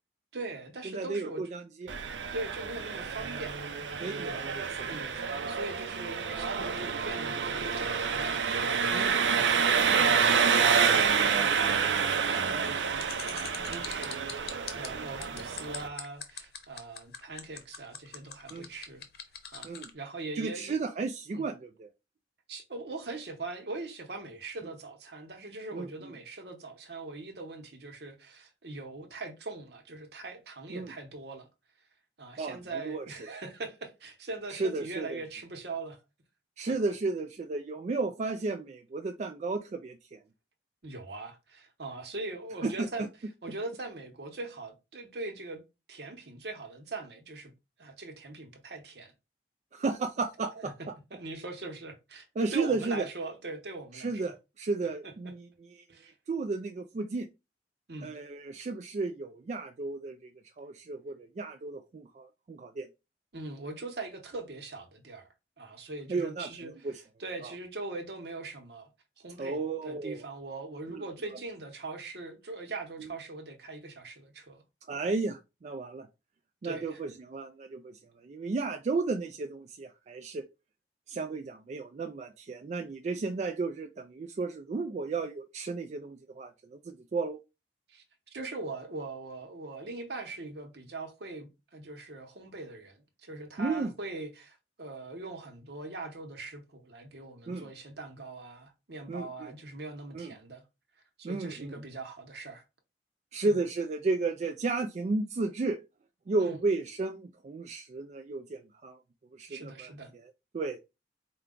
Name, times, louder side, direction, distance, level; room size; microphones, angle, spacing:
voice 1, 0.3-1.4 2.3-3.7 4.2-4.6 4.8-19.1 19.5-20.8 21.3-21.5 22.5-31.5 32.2-36.0 40.8-43.1 43.4-45.6 45.9-47.5 47.8-49.1 50.5-50.7 51.1-54.3 55.9-56.1 57.9-58.1 63.3-65.3 65.6-66.7 67.2-68.9 69.2-74.6 76.6-77.0 87.9-88.0 88.3-100.6 101.2-102.6 103.3-103.5 106.4-106.6 109.5-110.1, right 3 dB, 65° right, 0.9 m, -41 dB
voice 2, 0.9-2.0 4.0-4.8 8.9-9.2 13.7-13.9 14.9-15.1 18.5-18.7 19.6-19.9 20.4-21.9 25.7-26.1 30.7-30.9 32.4-32.6 32.8-33.2 34.5-35.2 36.6-40.2 42.6-43.1 49.7-50.9 52.4-53.1 53.9-57.3 58.0-60.3 60.6-62.9 66.1-67.0 67.4-67.5 69.4-70.2 70.9-71.0 73.0-73.1 74.9-76.1 76.6-80.4 81.1-87.4 93.6-93.9 97.5-97.7 99.1-99.5 100.1-100.3 101.2-101.7 103.3-105.8 106.3-109.0 109.3-110.3 110.5-110.8, right 3 dB, 40° right, 0.3 m, -33 dB
Engine, 1.9-15.9, right 6 dB, 90° right, 0.5 m, -28 dB
sound 1, 13.0-19.9, left 9 dB, 60° left, 0.8 m, -41 dB
4.5 x 2.3 x 3.7 m
head